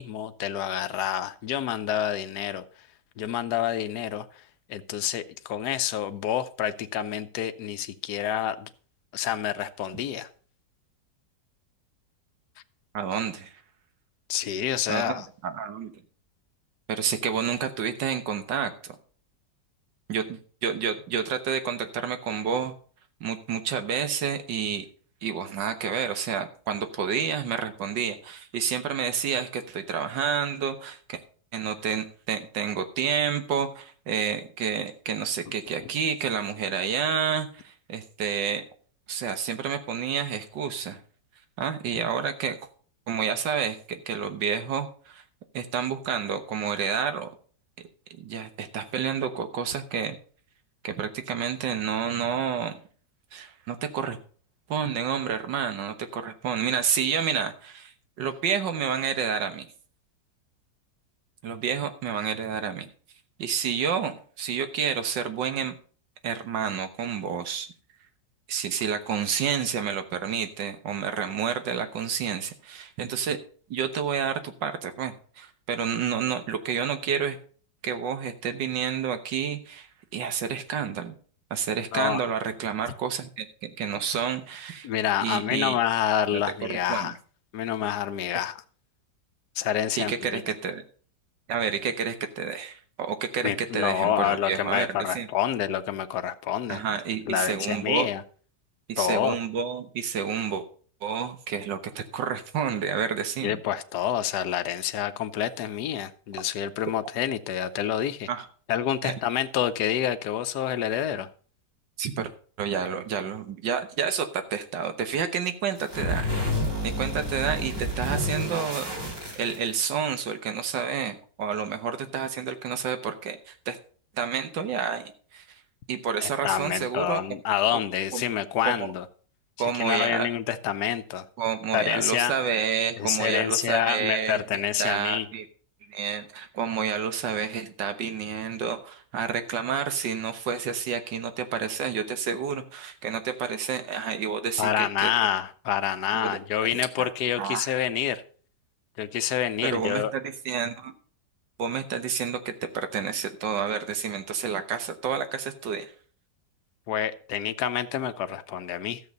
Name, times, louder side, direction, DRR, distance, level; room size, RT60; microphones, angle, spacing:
voice 1, 0.0-2.6 3.2-4.3 4.7-8.7 9.1-10.3 14.3-15.2 81.9-82.2 84.8-87.1 87.5-88.6 89.6-90.4 93.4-96.8 97.3-98.2 99.0-99.4 103.4-108.3 108.7-111.3 126.2-129.0 129.8-131.2 131.7-132.3 133.0-135.3 144.6-148.2 149.0-150.1 156.9-159.0, left 10 dB, 65° left, 11 dB, 1.3 m, -27 dB
voice 2, 12.9-13.5 14.9-15.9 16.9-18.7 20.1-22.7 23.2-24.9 25.2-31.2 31.5-38.6 39.1-41.0 41.6-42.6 43.1-45.2 45.5-47.3 48.2-50.2 50.8-52.8 53.3-54.2 54.7-59.7 61.4-62.9 63.4-65.7 66.2-67.7 68.5-73.4 73.7-77.4 77.8-81.2 81.5-84.9 85.2-85.8 86.3-86.4 86.7-87.1 88.3-88.4 89.9-90.8 91.5-95.3 96.7-98.1 98.9-100.6 101.0-103.5 108.3-108.5 109.0-109.1 112.0-112.3 112.6-116.3 116.8-118.9 119.4-123.8 124.2-125.6 125.9-127.2 127.7-127.8 128.1-128.2 128.6-128.9 129.6-130.3 131.4-135.5 135.9-145.1 146.1-146.7 147.0-147.1 147.4-147.7 149.6-150.9 151.6-155.9, right 7 dB, 80° right, 9 dB, 1.8 m, -29 dB
sound 1, 115.8-120.0, left 1 dB, 55° right, 4.3 m, -29 dB
13.0 x 7.5 x 5.2 m, 0.43 s
omnidirectional pair, 1.9 m